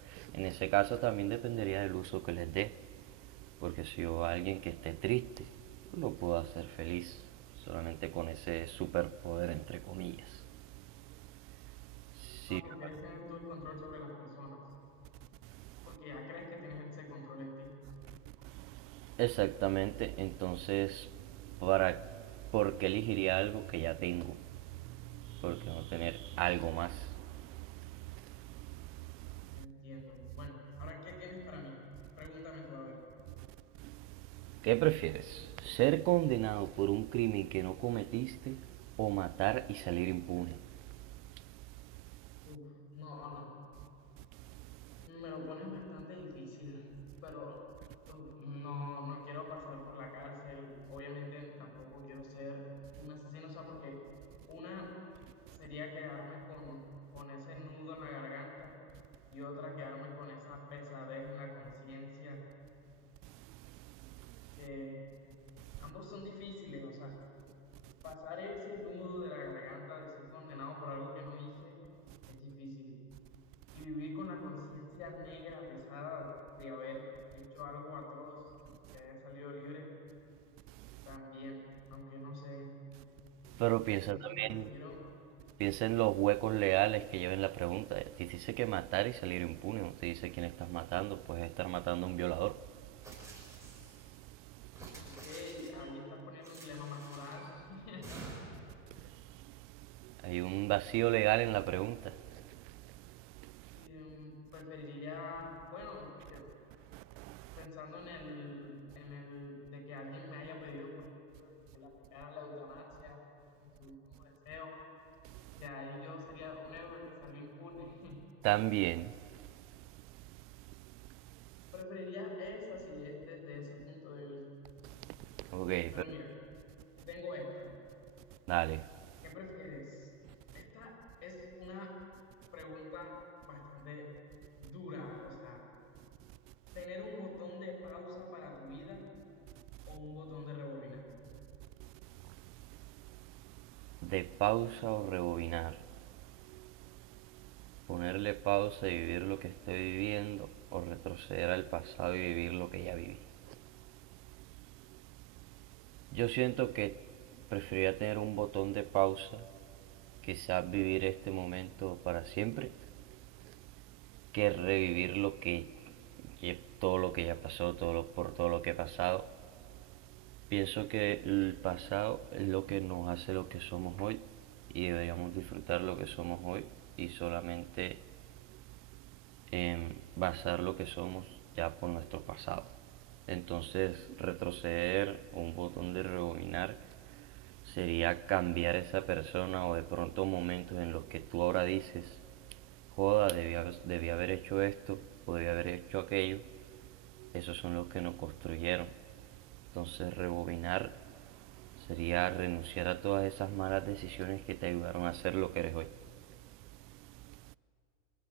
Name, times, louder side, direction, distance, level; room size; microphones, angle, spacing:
voice 1, 0.3-2.7 3.6-5.3 5.9-7.1 7.7-10.2 12.5-12.6 19.2-21.1 21.6-22.0 22.5-24.4 25.4-27.0 34.6-38.6 39.0-40.6 83.6-84.7 85.6-92.6 100.2-102.1 118.4-119.1 125.5-126.0 128.5-128.8 144.0-145.7 147.9-150.5 150.7-153.2 156.1-156.9 157.5-159.3 160.3-162.7 164.3-165.6 166.4-169.3 170.5-174.2 174.7-176.7 177.0-178.0 179.5-181.2 181.6-182.6 183.3-186.8 187.8-192.1 193.0-195.0 195.3-196.4 197.3-198.9 199.8-200.9 201.9-205.9, right 20 dB, 35° right, 0.5 m, -34 dB
voice 2, 12.5-14.6 15.8-17.8 29.5-31.8 32.2-33.0 42.4-43.7 45.0-46.9 47.2-47.6 48.1-54.0 54.5-54.9 55.6-56.8 57.1-58.8 59.3-62.5 64.6-65.1 65.8-67.2 68.0-71.8 72.3-73.0 73.7-76.3 76.5-77.1 77.3-78.4 78.9-79.9 81.0-82.8 84.0-85.0 95.0-98.4 103.8-106.5 107.5-113.2 113.5-114.7 115.6-118.3 121.7-124.5 125.9-126.4 127.0-127.7 129.2-130.1 130.5-132.0 132.5-133.2 133.5-134.2 134.6-135.7 136.7-139.1 139.9-141.1, left 2 dB, 55° left, 6.7 m, -45 dB
sound 1, 93.0-94.1 94.7-95.9 96.4-97.5 98.0-98.7, right 3 dB, 10° right, 6.7 m, -50 dB
25.0 x 20.5 x 7.2 m
hypercardioid pair, 115°, 37 cm